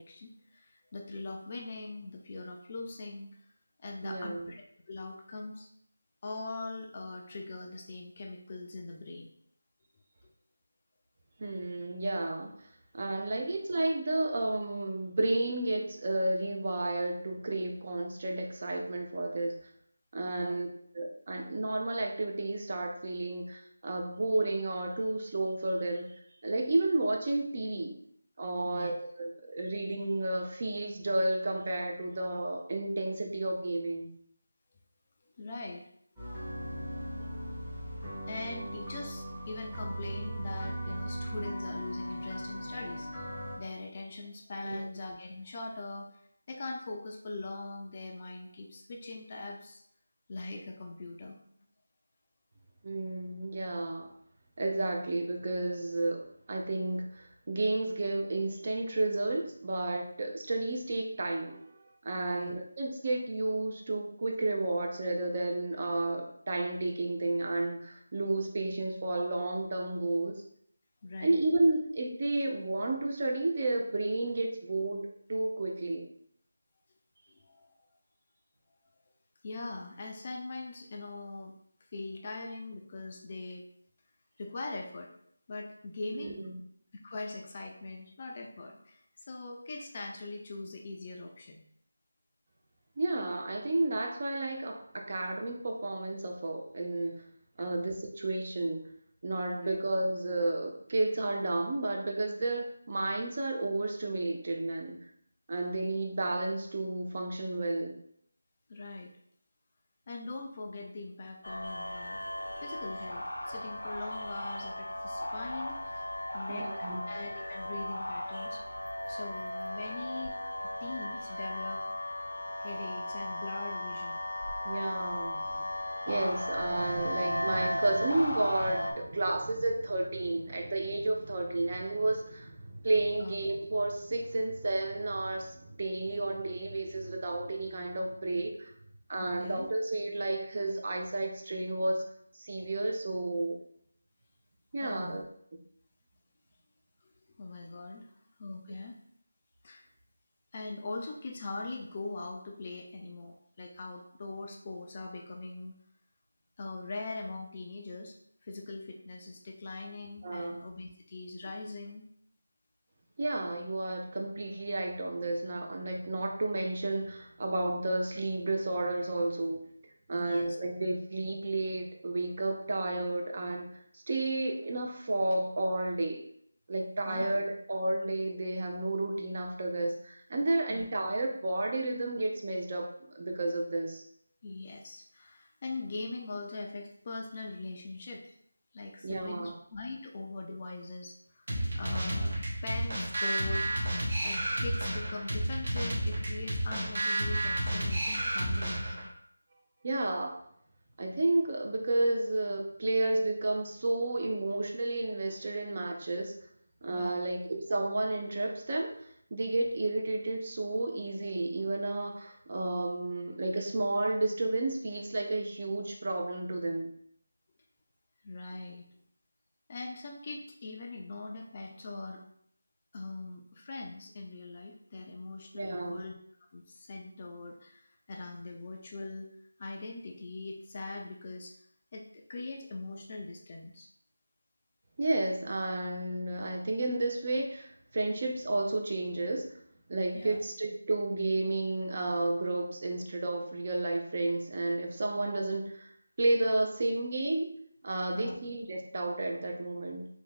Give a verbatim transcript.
addiction. The thrill of winning, the fear of losing, and the Yeah. unpredictable outcomes all uh, trigger the same chemicals in the brain. Hmm, yeah. And like it's like the um, brain gets uh, rewired to crave constant excitement for this, and and normal activities start feeling uh, boring or too slow for them. Like even watching T V or Yes. reading uh, feels dull compared to the intensity of gaming. Right. And teachers even complain that you know students are losing interest in studies. Their attention spans are getting shorter. They can't focus for long. Their mind keeps switching tabs like a computer. Mm, yeah, exactly. Because uh, I think games give instant results, but studies take time, and Yes. kids get used to quick rewards rather than uh, time-taking thing, and lose patience for long-term goals. And Right. even if they want to study, their brain gets bored too quickly. Yeah, assignments, you know, feel tiring because they require effort. But gaming Mhm. requires excitement, not effort. So kids naturally choose the easier option. Yeah, I think that's why like a- academic performance suffer in uh, this situation, not Right. because uh, kids are dumb, but because their minds are overstimulated, man, and they need balance to function well. Right. And don't forget the impact on uh, physical health. Sitting for long hours affects the spine, neck, and even breathing patterns. So many teens develop headaches and blurred vision. Yeah. Yes, uh, like my cousin got glasses at thirteen, at the age of thirteen, and he was playing Uh, games for six and seven hours daily on daily basis without any kind of break. And okay. doctor said like his eyesight strain was severe. So yeah, Oh, oh my God. Okay. And also, kids hardly go out to play anymore. Like outdoor sports are becoming uh, rare among teenagers. Physical fitness is declining uh, and obesity is rising. yeah, you are completely right on this now. Like not to mention about the sleep disorders also. And Yes. like they sleep late, wake up tired, and stay in a fog all day. Like Yeah. tired all day, they have no routine after this, and their Right. entire body rhythm gets messed up because of this. Yes. And gaming also affects personal relationships. Like siblings Yeah. fight over devices, uh, parents scold, and kids become defensive. It creates unnecessary tension within families. Yeah, I think uh, because uh, players become so emotionally invested in matches, uh, Yeah. like if someone interrupts them, they get irritated so easily. Even a um, like a small disturbance feels like a huge problem to them. Right. And some kids even ignore their pets or um, friends in real life. Their emotional Yeah. world becomes centered around their virtual identity. It's sad because it creates emotional distance. Yes, and I think in this way, friendships also changes. Like Yeah. kids stick to gaming uh, groups instead of real life friends, and if someone doesn't play the same game, uh, they Yeah. feel left out at that moment.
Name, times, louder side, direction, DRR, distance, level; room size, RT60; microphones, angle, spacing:
voice 1, 0.0-3.3 3.8-5.7 6.2-9.3 20.3-20.6 28.6-28.9 35.4-35.9 37.2-37.4 38.3-43.1 43.6-46.1 46.5-49.8 50.3-51.4 62.2-62.5 71.0-71.4 77.4-77.7 79.4-81.5 81.9-83.7 84.4-85.1 85.5-86.5 87.0-91.6 97.6-97.8 99.5-99.8 108.7-109.1 110.1-112.2 112.6-116.7 117.1-118.6 119.1-120.4 120.8-121.8 122.6-124.2 133.2-133.3 139.2-139.7 144.8-145.2 147.0-147.1 147.4-148.1 148.4-149.0 149.6-149.8 150.5-155.7 156.6-158.2 158.4-162.1 170.2-170.6 177.0-177.4 180.7-180.8 184.4-188.3 188.7-192.3 192.6-193.7 194.2-199.0 206.9-207.2 218.2-218.9 219.7-222.2 222.9-226.1 226.5-229.3 229.6-231.5 231.9-233.9 240.1-240.4 248.1-248.4, left 2 dB, 25° left, 2 dB, 0.3 m, -41 dB
voice 2, 4.0-4.5 11.4-12.5 12.9-19.5 20.1-20.7 20.9-26.1 26.4-28.0 28.4-28.9 29.2-34.1 44.6-44.9 52.8-54.1 54.6-70.4 71.2-76.1 86.1-86.5 93.0-97.2 97.6-98.8 99.2-105.0 105.5-108.0 116.5-117.1 124.6-125.6 126.0-138.7 139.1-142.0 142.4-143.6 144.7-145.2 160.2-160.6 163.2-169.6 170.1-173.7 174.1-176.3 176.7-182.9 183.1-184.0 189.0-189.5 199.8-200.4 201.0-206.3 206.8-208.9 209.3-216.9 225.5-226.0 235.0-239.4 239.9-245.9 246.2-247.5 247.8-250.1, right 2 dB, 35° right, 2 dB, 0.5 m, -31 dB
sound 1, 36.2-43.6, equal, 10° right, 0.8 m, -38 dB
sound 2, 111.4-128.9, left 1 dB, 85° left, 0.7 m, -36 dB
sound 3, 191.5-199.1, right 1 dB, 55° right, 0.9 m, -31 dB
2.7 x 2.5 x 3.6 m, 0.67 s
figure-of-eight pair, 175°, 0 cm